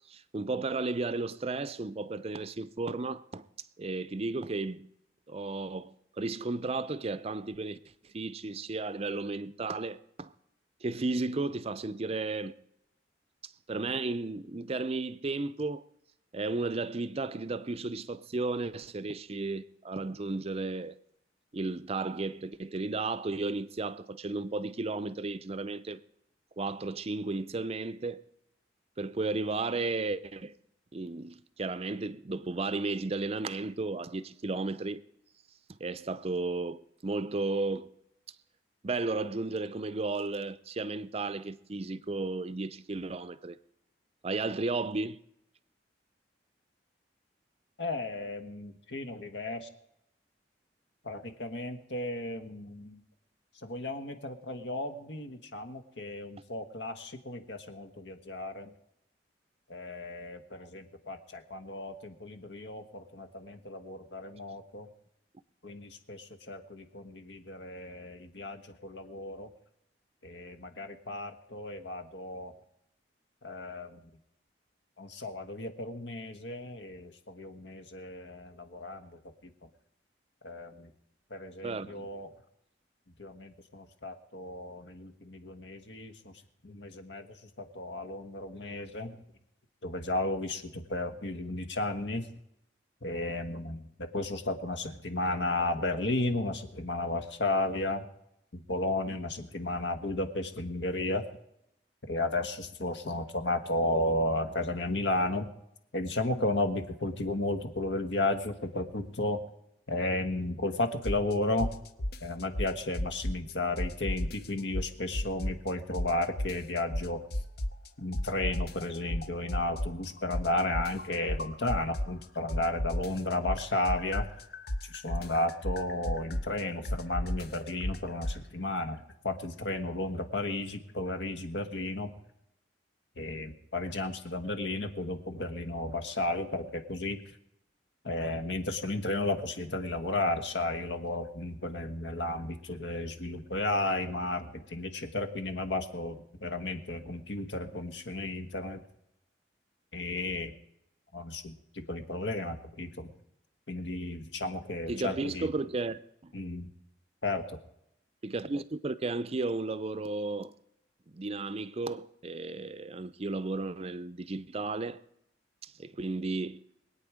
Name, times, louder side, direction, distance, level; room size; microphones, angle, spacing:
voice 1, 0.1-3.5 3.8-4.9 5.3-7.8 8.1-10.3 10.8-12.5 13.4-15.8 16.3-21.0 21.5-26.0 26.6-28.2 29.0-30.5 30.9-35.0 35.7-37.9 38.8-43.6 44.2-45.2 81.6-82.1 154.9-156.3 158.2-160.5 161.1-165.0 165.6-166.6, right 3 dB, 35° right, 0.5 m, -34 dB
voice 2, 47.8-49.7 51.0-53.0 53.6-58.7 59.7-64.9 65.6-69.5 70.2-72.5 73.4-74.1 75.0-79.7 80.4-80.9 81.3-82.3 83.2-86.3 86.6-89.2 89.8-92.3 93.0-98.1 98.5-101.2 102.1-105.5 105.9-109.4 109.9-111.7 112.2-117.4 118.0-124.3 124.8-132.1 133.2-137.2 138.0-148.8 149.9-150.5 151.1-153.1 153.7-155.5 156.3-156.7 157.2-157.6, left 2 dB, 75° left, 1.5 m, -34 dB
sound 1, 111.0-111.3 111.6-113.5 113.8-115.7 115.9-117.9 118.1-122.2 122.5-128.4, left 1 dB, 60° left, 0.8 m, -33 dB
23.0 x 8.8 x 4.9 m
head